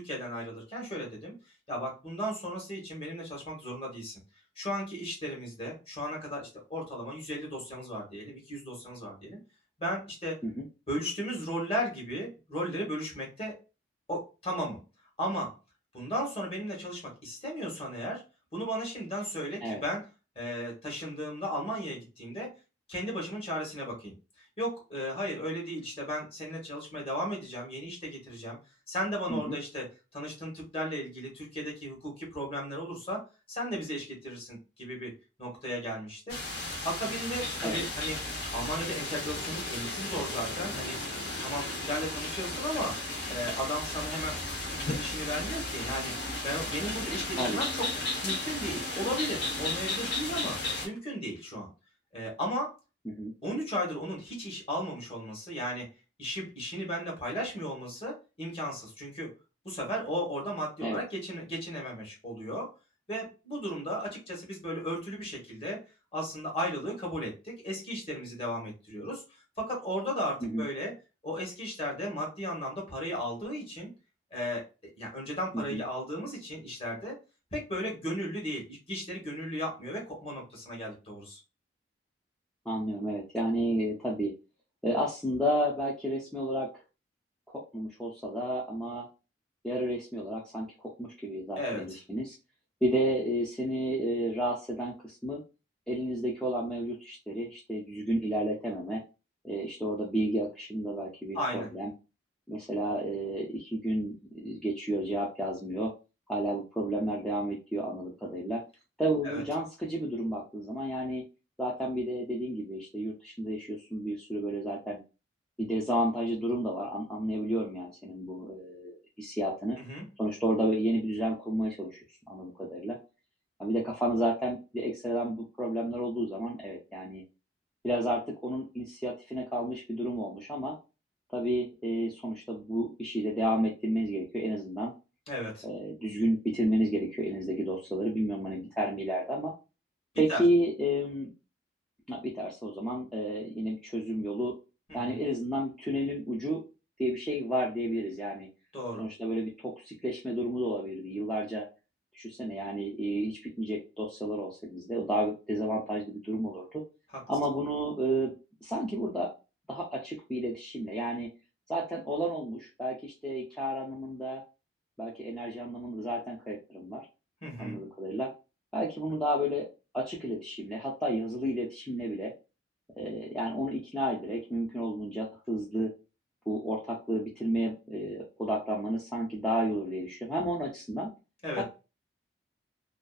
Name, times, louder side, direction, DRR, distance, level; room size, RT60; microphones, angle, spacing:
voice 1, 0.0-1.3 1.7-4.2 4.6-9.4 9.8-10.4 10.9-13.6 14.1-14.8 15.2-15.5 15.9-18.2 18.5-20.0 20.4-22.5 22.9-28.6 28.9-29.9 30.1-33.2 33.5-35.1 35.4-36.4 36.8-38.2 38.5-41.0 41.4-43.0 43.3-46.2 46.4-47.9 48.2-51.7 52.1-52.7 53.4-55.9 56.2-59.3 59.6-62.7 63.1-65.8 66.1-69.2 69.6-70.9 71.2-73.9 74.3-74.6 75.0-77.2 77.5-81.4 91.6-92.0 101.3-101.7 109.2-109.4 119.8-120.1 135.3-135.6 140.3-140.4 144.9-145.2 148.7-149.0 167.4-167.8 181.4-181.6, equal, 30° left, -2 dB, 1.0 m, -35 dB
sound 1, 36.3-50.9, left 2 dB, 70° left, 0.8 m, -35 dB
voice 2, 82.7-84.3 84.8-86.7 87.5-89.1 89.6-92.3 92.8-95.4 95.9-99.0 99.4-101.9 102.5-104.1 104.4-105.9 106.3-108.6 109.0-111.2 111.6-115.0 115.6-119.8 120.2-122.0 122.3-123.0 123.6-127.2 127.8-130.8 131.3-134.9 135.6-139.5 140.2-141.3 142.1-144.6 144.9-146.6 147.0-148.5 149.0-151.7 152.1-156.8 157.3-158.3 158.6-159.3 159.7-161.3 161.7-164.4 165.0-167.0 167.6-168.3 168.7-169.7 169.9-172.3 173.0-175.9 176.5-181.1 181.6-181.7, right 1 dB, 5° left, -5 dB, 0.4 m, -31 dB
2.6 x 2.3 x 2.3 m, 0.30 s
head